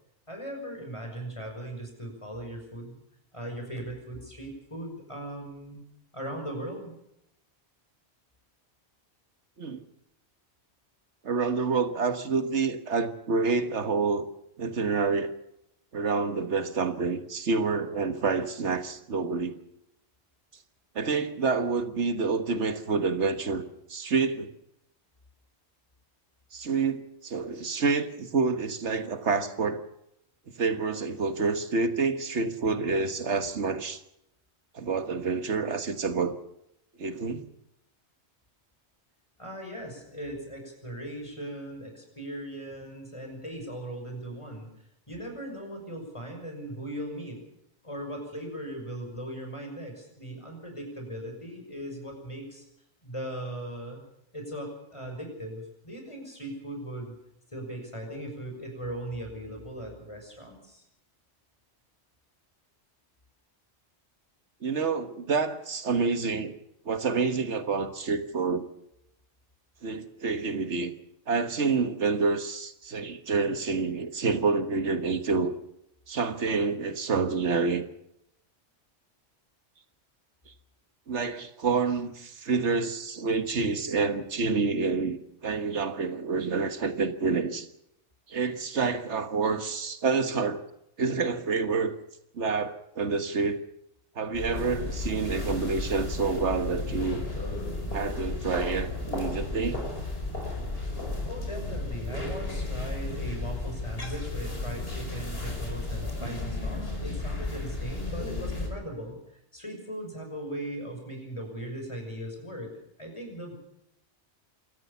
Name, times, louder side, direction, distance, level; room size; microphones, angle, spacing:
voice 1, 0.3-3.0 3.3-5.8 6.1-6.9 39.4-44.7 45.1-47.5 47.8-52.6 53.0-54.0 54.3-57.1 57.5-60.8 101.3-112.7 113.0-113.5, right 1 dB, 25° left, 6.4 m, -38 dB
voice 2, 11.2-14.3 14.6-15.3 15.9-19.6 20.9-23.6 23.9-24.5 26.5-29.8 30.6-34.0 34.7-36.4 37.0-37.4 64.6-66.5 66.8-68.7 69.8-70.9 71.3-75.5 76.1-77.8 80.5-80.6 81.1-87.7 88.3-90.6 91.0-91.9 92.3-93.6 94.1-97.3 97.9-99.8, right 4 dB, 85° right, 1.7 m, -28 dB
sound 1, 94.3-108.7, left 2 dB, 60° left, 5.1 m, -33 dB
27.5 x 14.0 x 7.0 m
omnidirectional pair, 1.2 m